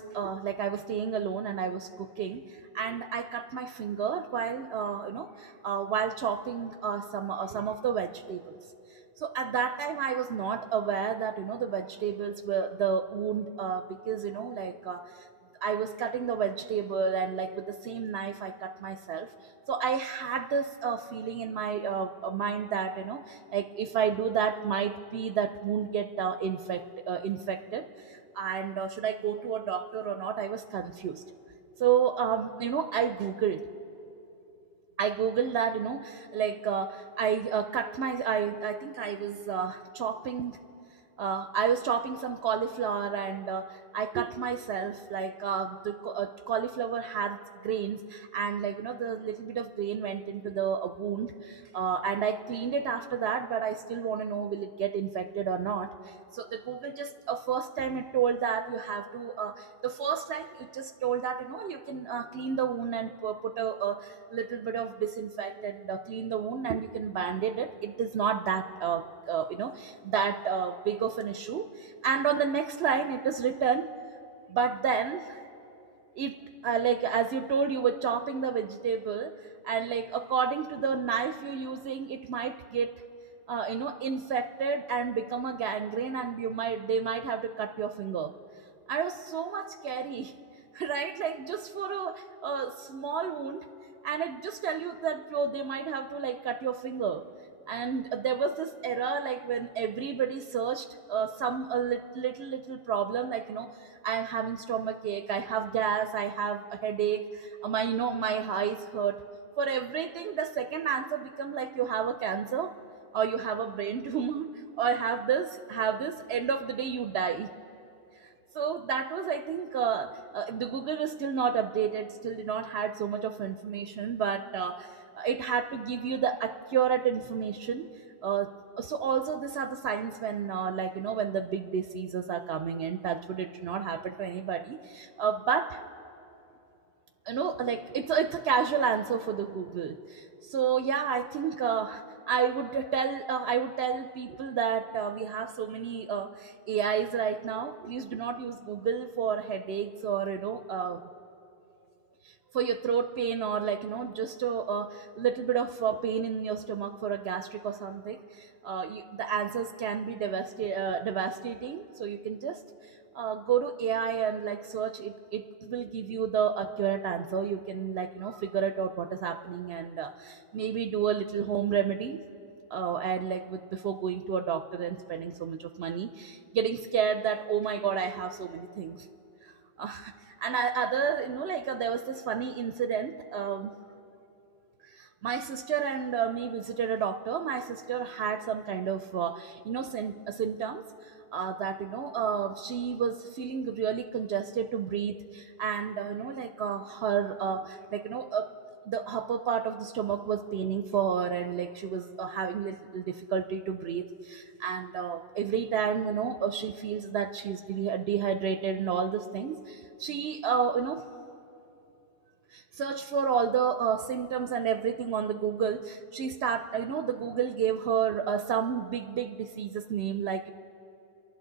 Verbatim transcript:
uh, like I was staying alone and I was cooking, and I cut my finger while uh, you know uh, while chopping uh, some uh, some of the vegetables. So at that time I was not aware that you know the vegetables were the wound, uh, because you know like uh, I was cutting the vegetable, and like with the same knife I cut myself. So I had this uh, feeling in my uh, uh, mind that you know like if I do that, might be that wound get uh, infect, uh, infected, and uh, should I go to a doctor or not? I was confused. So um, you know I googled I googled that, you know, like uh, I uh, cut my, I, I think I was uh, chopping, uh, I was chopping some cauliflower, and uh, I cut myself, like uh, the ca- uh, cauliflower had grains, and like, you know, the little bit of grain went into the uh, wound, uh, and I cleaned it after that, but I still want to know will it get infected or not. So the Google just, uh, first time it told that you have to, uh, the first time it just told that, you know, you can uh, clean the wound and pu- put a, a little bit of disinfect and uh, clean the wound, and you can bandage it. It is not that uh, uh, you know that uh, big of an issue. And on the next line it is written, but then it uh, like as you told, you were chopping the vegetable, and like according to the knife you're using, it might get uh, you know infected and become a gangrene, and you might they might have to cut your finger. And it was so much scary right, like just for a, a small wound, and it just tell you that oh, they might have to like cut your finger. And there was this era like when everybody searched uh, some a lit- little little problem, like you know I'm having stomach ache, I have gas, I have a headache, uh, my you know my eyes hurt. For everything the second answer become like you have a cancer, or you have a brain tumor, or have this have this end of the day you die. So that was, I think, uh, uh, the Google was still not updated, still did not had so much of information, but uh, it had to give you the accurate information. uh, so also these are the signs when uh, like you know when the big diseases are coming in. Touch wood, it should not happen to anybody. Uh, but you know like it's a, it's a casual answer for the Google. So yeah, I think uh, i would tell uh, I would tell people that uh, we have so many uh, AIs right now. Please do not use Google for headaches, or you know uh, for your throat pain, or like you know just a, a little bit of uh, pain in your stomach for a gastric or something. Uh, you, the answers can be devasta- uh, devastating, so you can just uh, go to AI and like search it. It will give you the accurate answer. You can like you know figure it out what is happening, and uh, maybe do a little home remedy, uh, and like with before going to a doctor and spending so much of money, getting scared that oh my god, I have so many things. uh, and I, other you know like uh, there was this funny incident. Um, my sister and uh, me visited a doctor. My sister had some kind of uh, you know sym- uh, symptoms, uh, that you know uh, she was feeling really congested to breathe, and uh, you know like uh, her uh, like you know uh, the upper part of the stomach was paining for her, and like she was uh, having little difficulty to breathe. And uh, every time you know uh, she feels that she's de- dehydrated and all these things, she uh, you know search for all the uh, symptoms and everything on the Google. She start you know the Google gave her uh, some big big diseases name, like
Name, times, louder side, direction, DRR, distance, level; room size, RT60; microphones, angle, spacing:
voice 1, 0.0-8.5 9.2-15.2 15.6-19.3 19.7-31.2 31.8-33.6 35.0-40.6 41.2-73.9 74.5-75.4 76.2-76.4 76.6-79.3 79.6-83.0 83.5-88.3 88.9-90.3 90.7-93.7 94.0-97.2 97.7-109.2 109.6-112.7 113.1-114.5 114.8-117.5 118.5-127.9 128.2-135.8 137.3-151.0 152.2-162.6 162.9-172.2 172.7-179.1 179.4-183.7 184.9-198.5 198.9-211.0 212.5-220.5, right 7 dB, 75° right, 7 dB, 0.8 m, -31 dB
29.5 x 11.5 x 3.9 m, 2.9 s
omnidirectional pair, 1.1 m